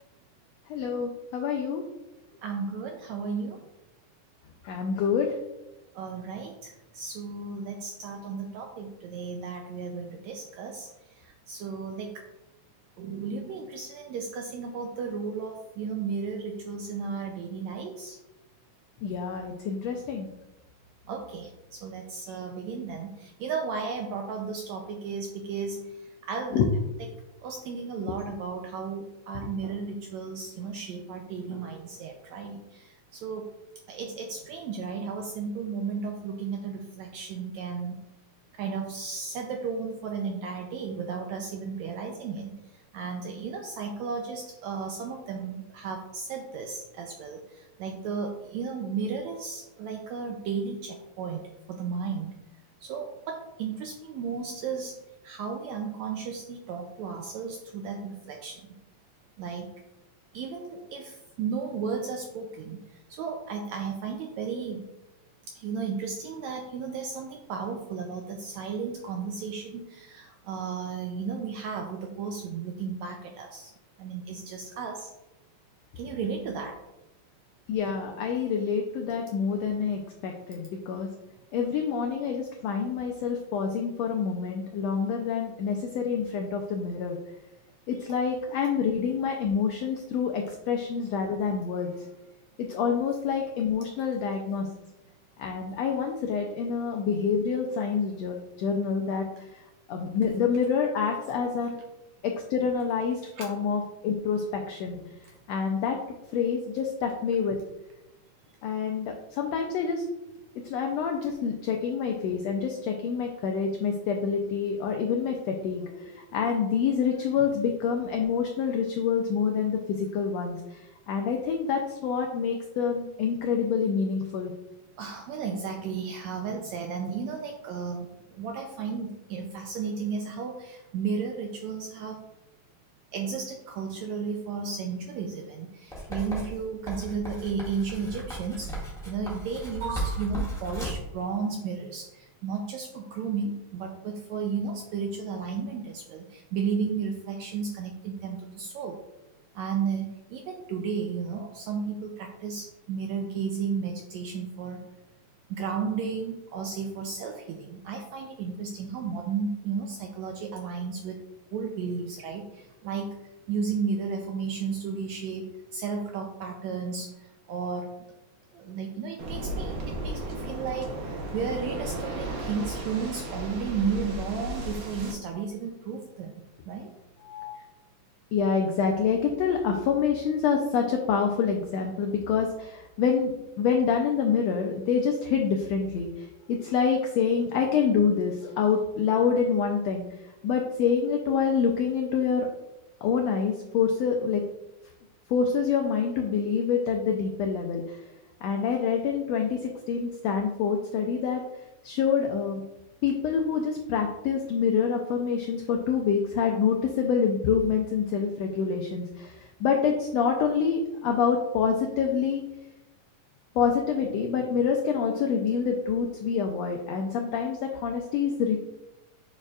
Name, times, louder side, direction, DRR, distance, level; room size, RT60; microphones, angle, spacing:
voice 1, 0.7-1.8 4.6-5.4 19.0-20.3 22.3-22.4 26.5-26.7 77.7-81.1 81.5-87.2 87.9-91.9 92.7-94.7 95.4-99.6 99.9-101.8 102.2-105.0 105.5-106.0 106.3-107.6 108.6-110.1 110.6-120.8 121.1-124.5 177.2-177.6 178.3-183.3 183.6-190.1 190.4-192.5 193.0-194.4 195.3-198.1 198.4-202.6 203.0-212.4 213.5-218.6, left 6 dB, 85° left, 2 dB, 1.5 m, -27 dB
voice 2, 2.4-3.6 5.9-10.9 11.1-12.3 13.0-18.2 21.1-26.6 27.4-33.5 33.9-38.0 38.5-42.5 42.9-52.3 52.8-58.7 59.4-59.7 60.3-64.8 65.5-73.7 74.0-75.1 76.0-76.8 78.1-78.2 103.4-103.5 125.0-132.2 133.1-149.0 149.5-154.8 155.5-161.2 161.5-167.9 168.5-176.4 176.6-176.9, right 5 dB, 75° right, 2 dB, 1.7 m, -34 dB
Writing, 135.9-141.1, right 1 dB, ahead, 1.2 m, -35 dB
Waves surf, 169.2-175.1, right 1 dB, 60° right, 1.2 m, -35 dB
7.5 x 6.5 x 2.4 m, 0.97 s
omnidirectional pair, 3.6 m